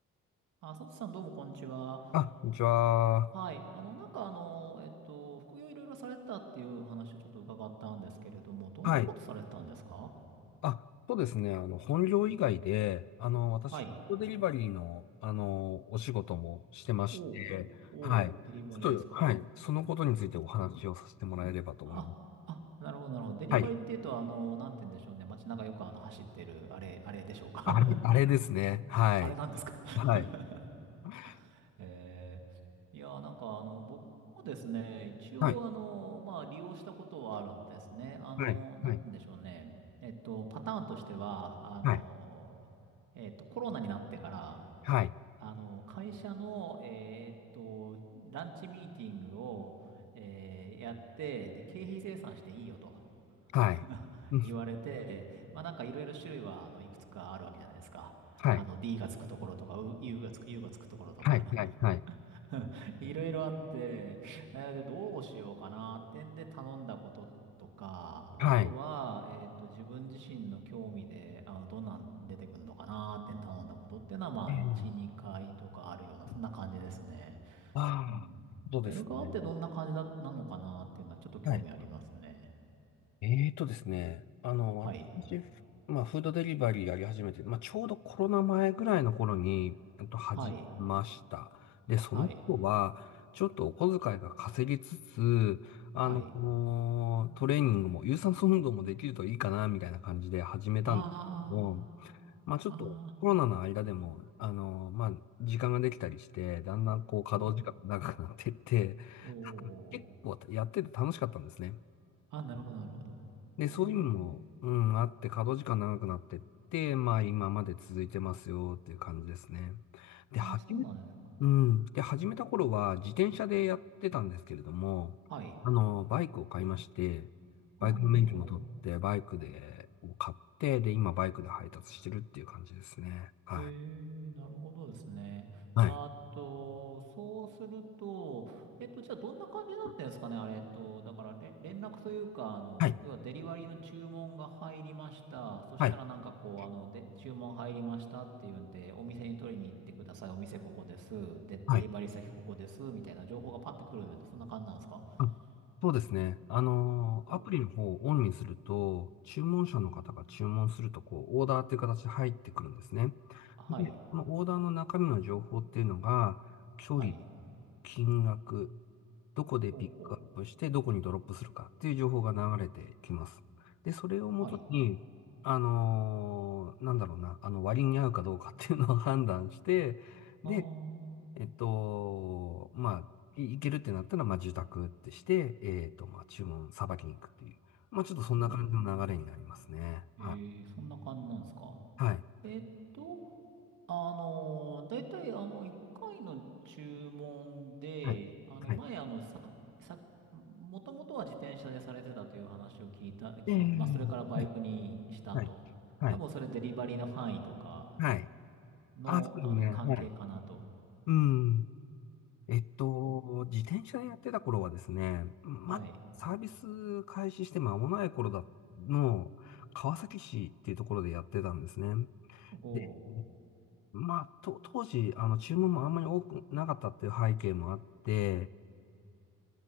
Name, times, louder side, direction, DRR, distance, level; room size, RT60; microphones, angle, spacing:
voice 1, 0.6-2.1 3.3-8.9 9.3-10.1 13.7-14.0 17.1-17.4 17.9-19.0 21.9-22.1 22.5-27.7 29.2-30.4 31.2-32.4 32.9-39.7 40.0-42.7 43.1-44.6 45.4-49.7 50.1-53.1 53.7-60.7 61.0-61.2 62.1-62.2 62.5-67.3 67.6-77.8 78.1-78.4 78.8-82.5 84.8-85.1 90.3-90.7 92.1-92.4 96.0-96.3 100.9-101.6 102.7-103.1 107.3-107.7 109.2-110.2 112.3-113.2 113.7-114.3 120.4-121.1 125.3-125.5 127.8-128.6 133.5-155.2 157.3-157.5 163.6-163.9 167.0-167.2 169.7-170.2 174.4-174.6 180.4-181.1 188.4-189.0 190.2-191.8 192.4-192.6 192.9-193.2 193.9-195.7 196.0-199.4 199.8-200.0 200.3-205.6 206.1-208.0 209.0-210.6 213.0-213.1 215.7-216.0 222.5-223.0, right 7 dB, 80° right, 4 dB, 2.4 m, -42 dB
voice 2, 2.1-3.3 8.8-9.1 10.6-10.8 11.1-13.7 14.1-17.7 18.0-18.3 18.8-22.0 23.5-23.7 27.7-29.3 30.0-30.3 31.0-31.4 35.4-35.6 38.4-39.0 41.8-42.0 44.8-45.1 53.5-53.8 54.3-54.5 58.4-58.6 61.2-62.0 68.4-68.7 74.5-74.8 77.7-78.3 78.7-78.9 81.4-81.6 83.2-84.9 85.3-85.4 85.9-90.5 90.8-101.0 101.5-102.1 102.5-103.0 103.2-111.8 113.6-116.4 116.7-120.9 121.4-125.1 125.6-127.3 127.8-130.3 130.6-133.7 135.8-135.9 142.8-142.9 145.8-146.0 151.7-151.8 155.2-155.3 155.8-163.5 163.8-163.9 164.1-166.4 166.8-167.1 167.8-168.7 169.4-169.7 170.4-173.4 173.8-175.0 175.4-180.7 181.4-183.1 183.4-187.5 187.9-190.4 192.0-192.2 198.0-198.2 198.7-198.8 203.5-204.5 205.3-205.5 206.0-206.2 208.0-208.3 209.1-210.1 211.1-211.7 212.5-215.8 216.2-218.4 218.7-222.5 223.1-223.2 223.9-228.5, left 14 dB, 70° left, 21 dB, 0.5 m, -32 dB
24.5 x 22.5 x 7.8 m, 2.9 s
cardioid pair, 90°, 30 cm